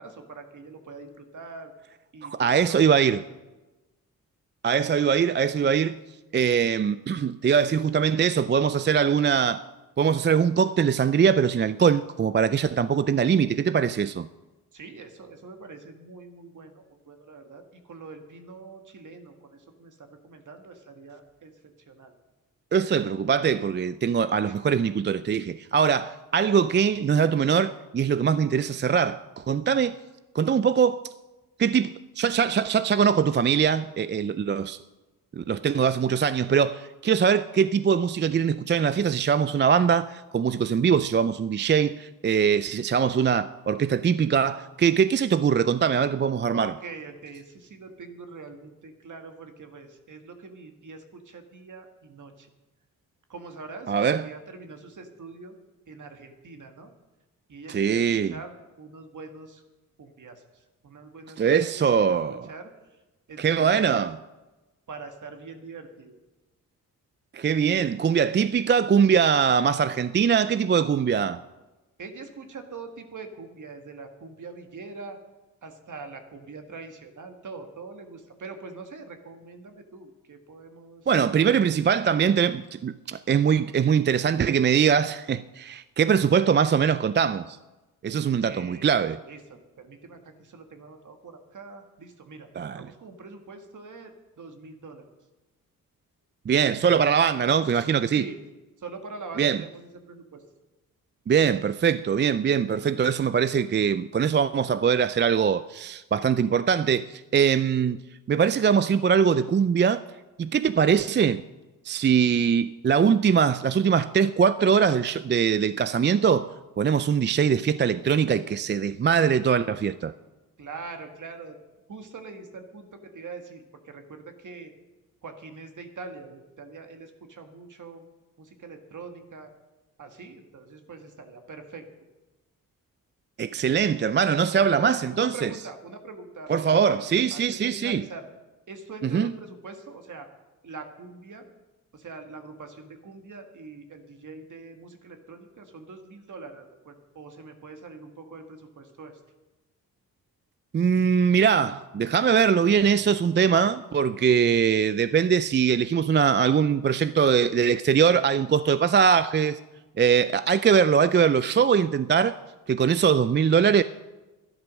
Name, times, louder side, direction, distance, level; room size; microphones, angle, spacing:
voice 1, 0.0-1.7 2.1-3.2 14.7-22.1 24.4-24.8 46.5-52.5 53.3-55.6 55.9-56.9 57.5-59.6 60.0-62.7 63.3-64.1 64.9-66.2 72.0-75.2 75.6-81.1 81.6-81.8 88.4-94.1 94.4-95.1 98.1-98.4 98.8-100.4 120.6-121.6 121.9-124.7 125.2-128.0 128.4-129.5 130.0-131.9 134.5-137.1 137.3-138.3 138.7-140.3 140.6-141.4 141.9-149.2, right 4 dB, 60° right, 1.8 m, -43 dB
voice 2, 2.3-3.2 4.6-6.0 6.3-9.6 10.0-14.3 22.7-30.0 30.3-31.0 31.6-34.8 35.4-46.7 53.9-54.3 57.7-58.4 61.4-62.5 63.4-64.1 67.3-71.4 81.1-87.6 88.0-89.2 92.6-92.9 96.5-98.2 99.4-99.6 101.3-108.0 108.3-110.0 110.4-111.4 111.8-116.5 116.8-120.1 133.4-135.5 136.5-138.0 139.1-139.3 150.7-159.6 160.0-162.4 162.7-163.8, right 7 dB, 30° right, 0.4 m, -22 dB
12.0 x 11.0 x 6.3 m
cardioid pair, 65°, 35 cm